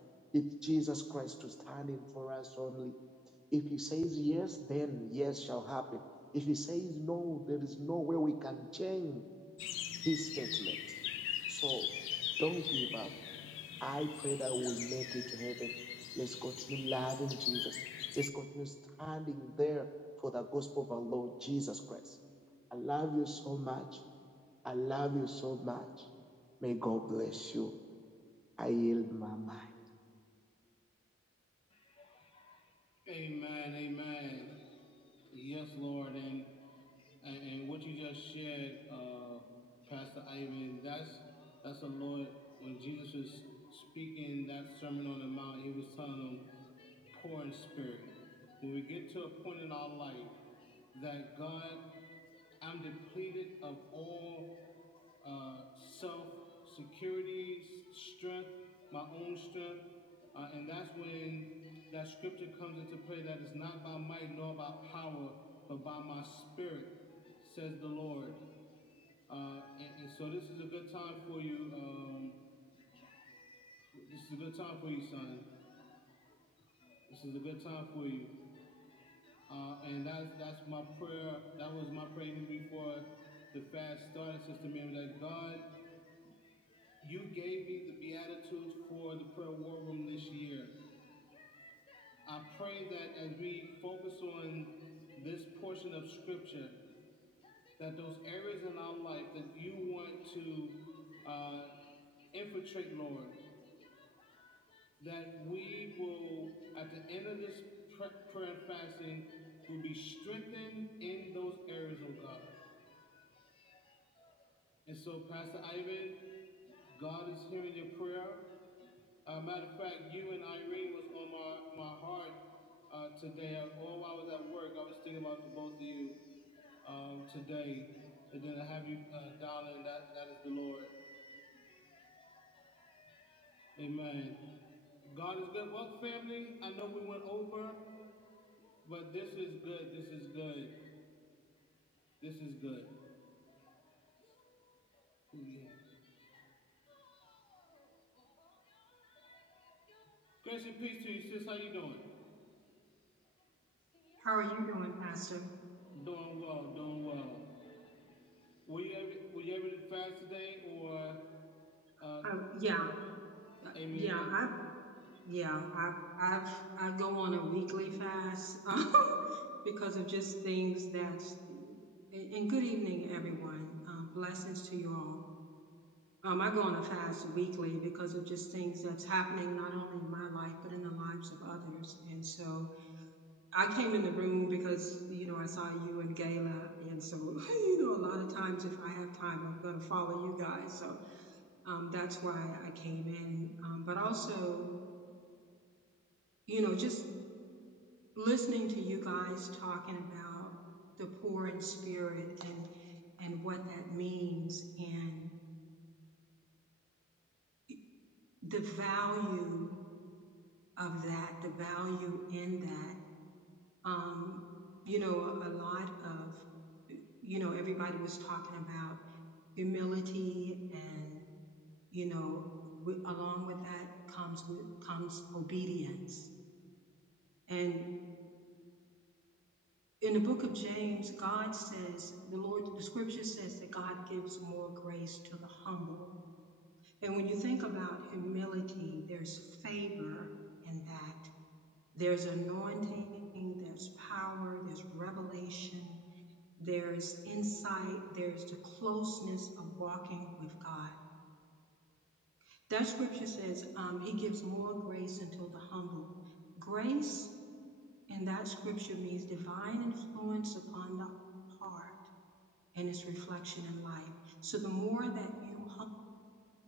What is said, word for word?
It's Jesus Christ who's standing for us only. If he says yes, then yes shall happen. If he says no, there is no way we can change his statement. So don't give up. I pray that we'll make it to heaven. Let's continue loving Jesus. Let's continue standing there for the gospel of our Lord Jesus Christ. I love you so much. I love you so much. May God bless you. I yield my mind. Amen, amen. Yes, Lord, and and what you just shared, uh, Pastor Ivan, that's that's the Lord. When Jesus was speaking that Sermon on the Mount, he was telling them, poor in spirit. When we get to a point in our life that God, I'm depleted of all uh, self-security, strength, my own strength, uh, and that's when that scripture comes into play, that it's not by might nor by power, but by my spirit, says the Lord. Uh, and, and so this is a good time for you. Um, this is a good time for you, son. This is a good time for you. Uh, and that's that's my prayer. That was my prayer even before the fast started, Sister Mary, that God, you gave me the Beatitudes for the prayer war room this year. I pray that as we focus on this portion of Scripture, that those areas in our life that you want to uh, infiltrate, Lord, that we will, at the end of this prayer and fasting, will be strengthened in those areas, oh God. And so, Pastor Ivan, God is hearing your prayer. Uh, matter of fact, you and Irene was on my, my heart uh, today. All while I was at work, I was thinking about the both of you um, today. And then I have you uh, dial in. That, that is the Lord. Amen. God is good. Well, family, I know we went over, but this is good. This is good. This is good. Yeah. Grace and peace to you, sis. How you doing? How are you doing, Pastor? Doing well, doing well. Were you able, were you able to fast today, or? Uh, uh, yeah. Amen. Yeah, I, yeah. I, I, I go on a weekly fast because of just things that. And good evening, everyone. Um, blessings to you all. Um, I go on a fast weekly because of just things that's happening not only in my life but in the lives of others. And so I came in the room because, you know, I saw you and Gayla. And so, you know, a lot of times if I have time, I'm going to follow you guys. So um, that's why I came in. Um, but also, you know, just listening to you guys talking about the poor in spirit and, and what that means, and the value of that, the value in that. Um, you know, a lot of, you know, everybody was talking about humility, and, you know, w- along with that comes with, comes obedience. And in the book of James, God says, the Lord, the scripture says that God gives more grace to the humble. And when you think about humility, there's favor in that. There's anointing, there's power, there's revelation, there's insight, there's the closeness of walking with God. That scripture says um, he gives more grace unto the humble. Grace in that scripture means divine influence upon the heart and its reflection in life. So the more that you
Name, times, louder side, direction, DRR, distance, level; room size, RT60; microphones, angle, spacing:
voice 1, 0.3-2.9 3.5-6.0 6.3-9.2 10.0-10.8 11.5-11.9 12.4-13.1 13.8-15.7 16.2-17.8 18.2-19.9 20.2-22.2 22.7-24.0 24.6-26.1 26.6-27.7 28.6-29.7, equal, 5° right, 5 dB, 0.3 m, -38 dB
sound 1, 9.6-18.3, left 12 dB, 70° left, 0.4 m, -41 dB
voice 2, 31.7-32.7 33.1-39.5 39.8-68.4 68.8-72.3 72.7-76.4 76.8-97.0 97.4-107.6 107.9-114.4 114.9-119.0 119.3-141.0 142.2-145.0 145.3-146.6 146.9-152.3 153.9-154.3 155.8-161.7 162.0-162.2 163.3-164.4 165.0-165.4, left 1 dB, 25° left, 4 dB, 0.8 m, -47 dB
voice 3, 154.2-155.5 162.2-163.1 163.6-164.6 165.2-175.2 176.2-182.9 183.5-191.3 191.6-194.7 196.5-197.1 198.2-200.5 201.0-205.3 208.4-209.8 210.8-212.9 213.8-214.4 214.8-216.4 216.9-219.0 219.6-221.2 221.9-222.5 222.8-226.3 227.5-227.9 230.0-236.1 237.0-240.3 240.6-241.1 241.9-246.0 246.6-251.0 252.5-256.1 256.6-257.3 258.1-261.1 261.6-261.9 262.7-265.8, right 2 dB, 80° right, 6 dB, 1.0 m, -38 dB
19.0 x 9.1 x 3.3 m, 2.3 s
head